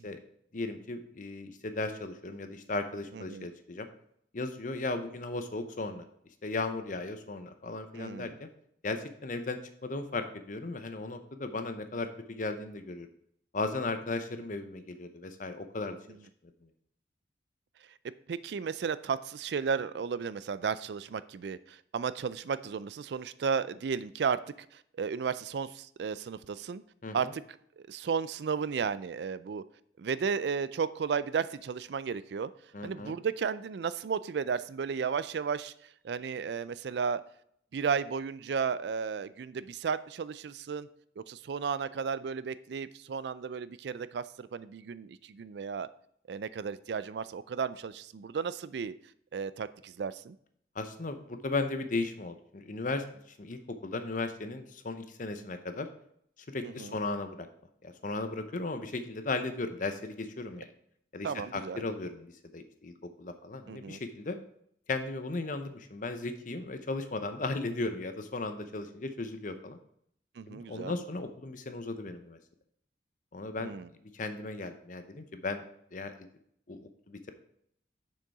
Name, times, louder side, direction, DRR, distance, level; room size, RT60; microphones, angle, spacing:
voice 1, 0.5-3.9 4.3-6.0 6.4-8.5 8.8-13.1 13.5-16.0 27.0-27.3 32.7-33.2 50.7-53.0 53.4-55.9 56.5-57.5 57.8-60.7 61.1-64.4 64.9-69.8 70.5-72.4 73.3-73.7 74.1-75.6 75.9-76.1 76.7-77.3, left 3 dB, 45° left, 8 dB, 0.8 m, -36 dB
voice 2, 3.1-3.5 7.9-8.4 18.3-24.4 24.7-26.8 27.1-29.6 30.0-32.5 32.8-35.7 36.0-37.2 37.7-40.9 41.2-45.9 46.3-48.9 49.3-50.4 56.6-57.0 61.2-61.8 63.7-64.0 70.4-70.9 73.6-73.9, right 6 dB, 65° right, 16 dB, 0.4 m, -34 dB
6.6 x 6.4 x 4.8 m, 0.69 s
head